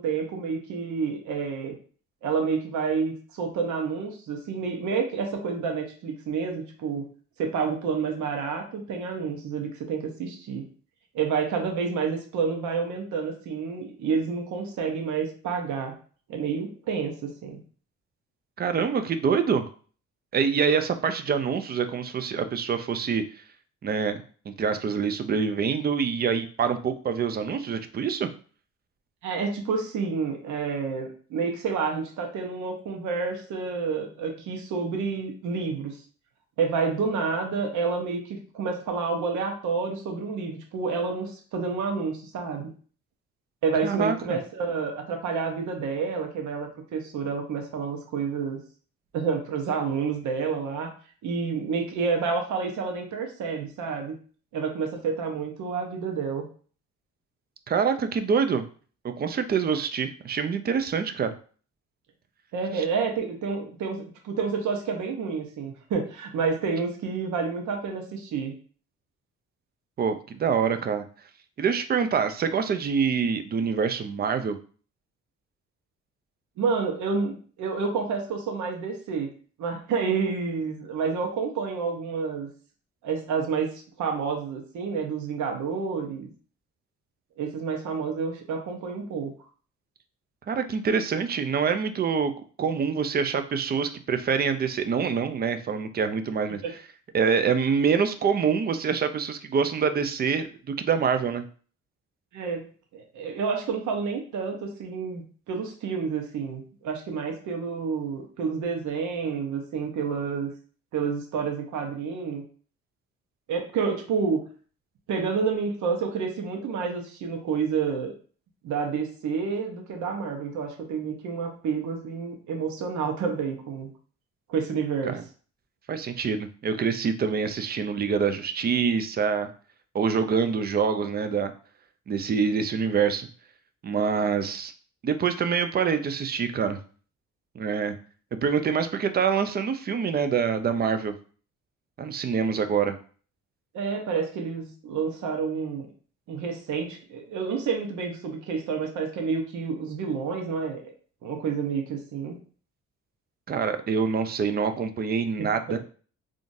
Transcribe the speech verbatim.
tempo meio que, eh, ela meio que vai soltando anúncios, assim, meio meio que essa coisa da Netflix mesmo, tipo, você paga o plano mais barato, tem anúncios ali que você tem que assistir. Eh, vai cada vez mais esse plano vai aumentando, assim, e eles não conseguem mais pagar. É meio tenso, assim. Caramba, que doido! É, E aí essa parte de anúncios é como se fosse a pessoa fosse, né, entre aspas, ali sobrevivendo e aí para um pouco para ver os anúncios, é tipo isso? É é tipo assim, eh, meio que, sei lá, a gente tá tendo uma conversa aqui sobre livros. Eh, vai do nada, ela meio que começa a falar algo aleatório sobre um livro, tipo, ela não fazendo um anúncio, sabe. Eh, vai isso meio que Caraca. começa a atrapalhar a vida dela, que vai ela é professora, ela começa a falar umas coisas para os alunos dela lá, e meio que eh, ela fala isso e ela nem percebe, sabe. Aí vai começar a afetar muito a vida dela. Caraca, que doido! Eu com certeza vou assistir. Achei muito interessante, cara. É, é, tem, tem, um- tem, uns, tipo, tem uns episódios que é bem ruim, assim. Mas tem uns que vale muito a pena assistir. Pô, que da hora, cara. E deixa eu te perguntar, você gosta de do universo Marvel? Mano, eu, eu, eu confesso que eu sou mais D C, mas, mas eu acompanho algumas, as, as mais famosas, assim, né? Dos Vingadores. Esses mais famosos eu, eu acompanho um pouco. Cara, que interessante. Não é muito comum você achar pessoas que preferem a D C. Não, não, né? Falando que é muito mais, mas é, é menos comum você achar pessoas que gostam da D C do que da Marvel, né? É, é, eu acho que eu não falo nem tanto, assim, pelos filmes, assim. Eu acho que mais pelo, pelos desenhos, assim, pelas, pelas histórias em quadrinhos. É porque eu, tipo, pegando na minha infância, eu cresci muito mais assistindo coisa da D C do que da Marvel. Então acho que eu tenho meio que um apego, assim, emocional também com, com esse Cara, universo. faz sentido. Eu cresci também assistindo Liga da Justiça ou jogando os jogos, né, da, desse, desse universo. Mas depois também eu parei de assistir, cara. É, eu perguntei mais porque tá lançando o filme, né, da, da Marvel. Tá nos cinemas agora. É, parece que eles lançaram um, um recente. Eu não sei muito bem sobre o que é a história, mas parece que é meio que os vilões, não é? Uma coisa meio que assim. Cara, eu não sei, não acompanhei nada.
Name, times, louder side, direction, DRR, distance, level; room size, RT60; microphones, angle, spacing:
voice 1, 0.0-1.7 2.2-7.1 7.4-10.6 11.1-15.9 16.3-17.6 29.2-36.0 36.6-42.7 43.6-48.6 49.1-50.9 51.2-54.2 54.5-56.5 62.5-68.5 76.6-79.3 79.6-82.5 83.0-86.3 87.4-89.3 96.6-96.7 102.3-102.7 102.9-110.5 110.9-112.4 113.5-114.4 115.1-118.1 118.6-123.9 124.5-125.2 143.7-145.9 146.3-150.9 151.2-152.4 155.4-155.8, right 5 dB, 75° right, 3 dB, 0.8 m, -29 dB
voice 2, 18.6-19.7 20.3-23.2 23.8-28.3 43.8-44.4 57.7-58.6 59.0-61.3 62.8-62.9 70.0-71.1 71.6-74.6 90.5-92.3 92.6-96.6 97.1-101.5 125.1-125.2 125.9-129.5 129.9-131.5 132.1-133.3 133.8-134.7 135.0-136.8 137.6-138.0 138.3-141.1 142.0-142.9 153.5-155.8, right 6 dB, 35° right, 9 dB, 0.4 m, -25 dB
3.7 x 2.4 x 2.6 m, 0.41 s
cardioid pair, 90°, 30 cm